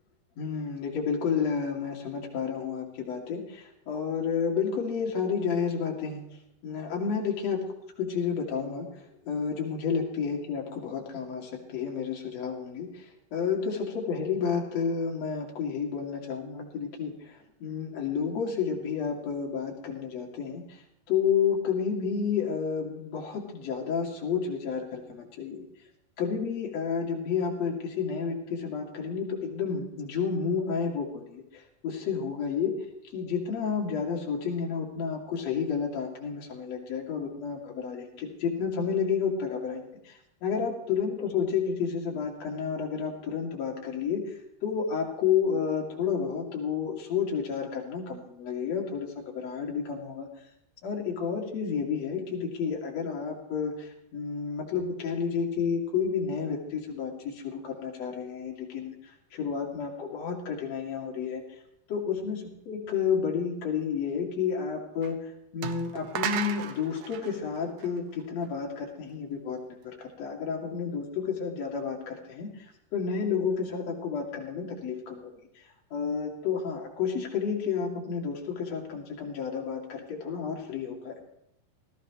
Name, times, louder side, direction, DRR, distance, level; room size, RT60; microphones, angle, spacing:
voice 1, 0.4-6.2 6.6-7.6 8.0-20.8 21.1-25.6 26.2-32.7 33.1-44.3 44.6-50.3 50.8-61.4 61.9-65.1 65.5-69.6 69.8-75.6 75.9-81.1, left 6 dB, 45° left, -1 dB, 2.9 m, -31 dB
sound 1, 65.0-65.1 65.6-68.4, right 9 dB, 75° right, 2.5 m, -35 dB
18.5 x 13.0 x 3.1 m, 0.80 s
omnidirectional pair, 4.8 m